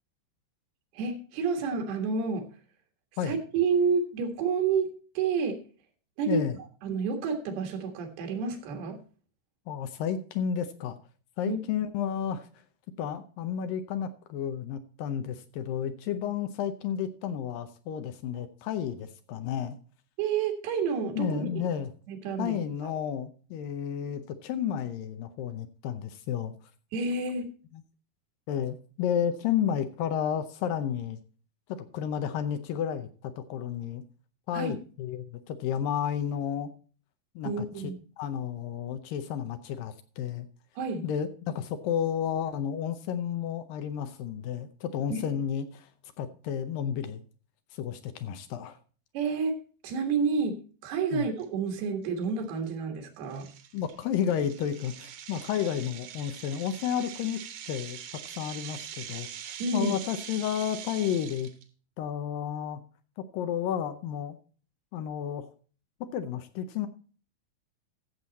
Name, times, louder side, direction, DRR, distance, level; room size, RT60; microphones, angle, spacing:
voice 1, 0.9-2.5 3.2-5.6 6.2-6.4 6.8-9.0 11.5-11.6 20.2-21.5 22.1-22.6 22.8-22.9 26.9-27.5 34.5-34.8 37.4-38.0 40.8-41.1 45.1-45.2 49.1-49.6 49.8-53.5 59.6-59.9, right 5 dB, 80° right, 4 dB, 3.6 m, -29 dB
voice 2, 9.7-11.0 11.4-12.5 13.0-19.8 21.2-21.9 22.4-26.5 28.5-31.2 31.7-34.0 34.5-36.7 37.4-37.7 38.2-40.5 41.0-45.9 46.2-47.2 47.7-48.8 51.1-51.3 53.7-57.4 57.7-61.5 62.0-62.8 63.2-64.4 64.9-65.5 66.0-66.9, left 9 dB, 75° left, 10 dB, 2.2 m, -32 dB
sound 1, 51.4-51.5 52.0-52.2 52.7-52.8 53.3-61.6, right 9 dB, 65° right, 2.2 m, -43 dB
14.5 x 7.4 x 4.1 m, 0.39 s
omnidirectional pair, 4.5 m